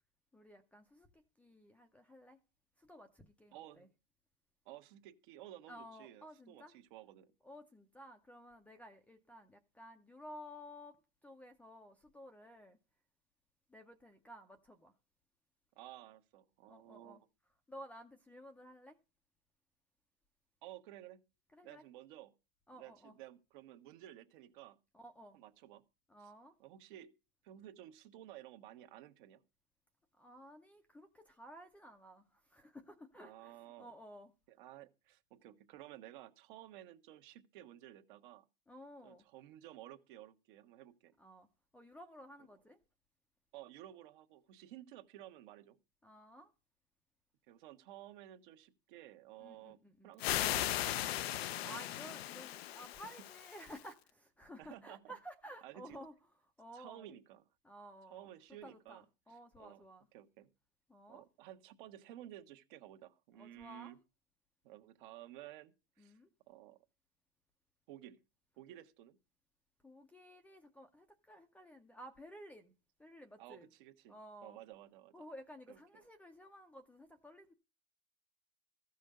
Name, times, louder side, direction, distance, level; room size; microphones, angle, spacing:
voice 1, 0.3-2.4 2.8-3.9 5.7-6.7 7.4-11.0 11.2-12.8 13.7-14.9 16.7-17.2 17.7-19.0 21.5-21.8 22.7-23.2 24.9-25.4 26.1-26.5 30.2-34.3 38.7-39.2 41.2-41.5 41.7-42.8 46.0-46.5 49.4-50.1 51.6-56.1 56.6-57.2 57.6-58.3 58.6-60.1 60.9-61.2 63.4-64.0 66.0-66.3 69.8-72.7 73.0-73.7 74.1-74.6 75.1-77.5, equal, 5° left, 0.6 m, -54 dB
voice 2, 3.5-3.9 4.6-7.3 15.8-17.3 20.6-21.2 21.6-22.3 22.7-24.8 25.3-25.8 26.2-26.3 26.6-27.1 27.4-29.4 33.2-33.9 34.5-38.4 39.0-41.1 43.5-45.8 47.5-51.0 51.6-52.1 54.6-55.1 55.6-56.0 56.7-57.4 58.1-59.8 60.1-60.5 61.1-64.0 64.6-66.2 66.5-66.8 67.9-68.2 68.6-69.2 73.4-75.1 75.7-76.1, right 13 dB, 55° right, 1.2 m, -54 dB
sound 1, 50.2-53.9, left 13 dB, 85° left, 0.7 m, -37 dB
14.0 x 5.5 x 6.5 m
supercardioid pair, 160°, 30 cm